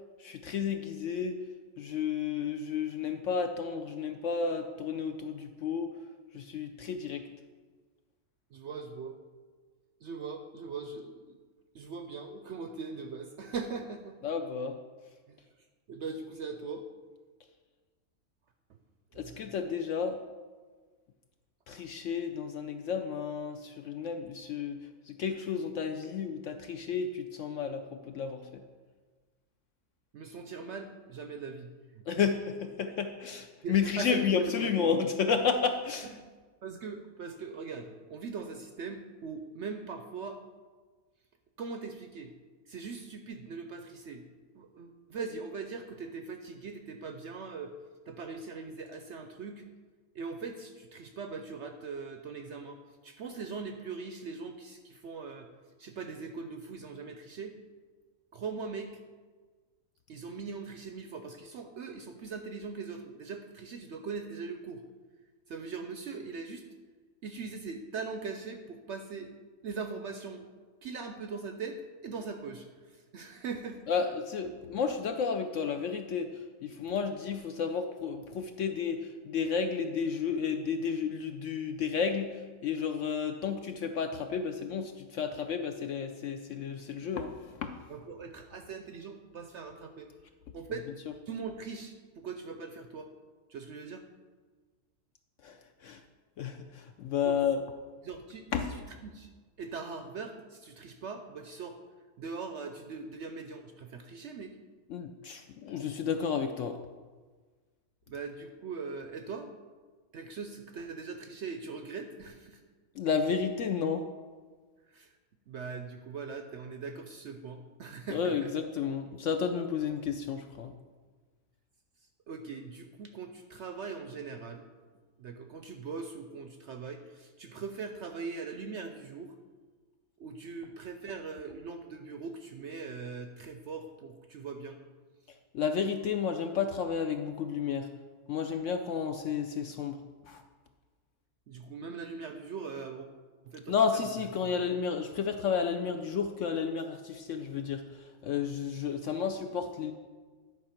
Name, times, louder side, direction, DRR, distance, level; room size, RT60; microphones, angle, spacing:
voice 1, 0.2-1.4 1.8-5.9 6.3-7.3 14.2-14.8 19.1-20.2 21.7-24.8 25.1-28.6 32.1-36.1 73.9-87.7 95.4-96.0 96.4-97.6 98.5-98.7 104.9-106.8 113.0-114.1 118.1-120.7 135.5-137.9 138.3-140.0 140.3-140.4 143.7-149.9, left 6 dB, 70° left, 7 dB, 0.7 m, -32 dB
voice 2, 8.5-9.2 10.0-11.4 11.7-14.2 15.3-15.4 15.9-16.9 19.1-19.4 30.1-31.7 31.9-32.1 32.9-33.0 33.6-34.8 36.1-36.2 36.6-40.4 41.6-42.3 42.7-44.2 44.5-47.7 48.1-49.6 50.1-52.8 53.0-55.5 55.8-57.6 58.3-59.0 60.1-64.8 65.5-66.6 67.2-69.3 69.6-70.5 70.8-73.9 87.9-90.1 90.5-90.9 91.3-93.1 93.5-94.0 97.2-97.4 98.0-99.3 99.6-101.8 102.2-104.6 108.1-109.5 110.1-112.6 114.9-115.1 115.5-118.5 122.3-124.7 125.2-129.3 130.2-134.8 141.5-143.1 143.4-144.0, right 5 dB, 65° right, 6 dB, 0.7 m, -41 dB
10.5 x 4.6 x 5.8 m, 1.4 s
omnidirectional pair, 1.7 m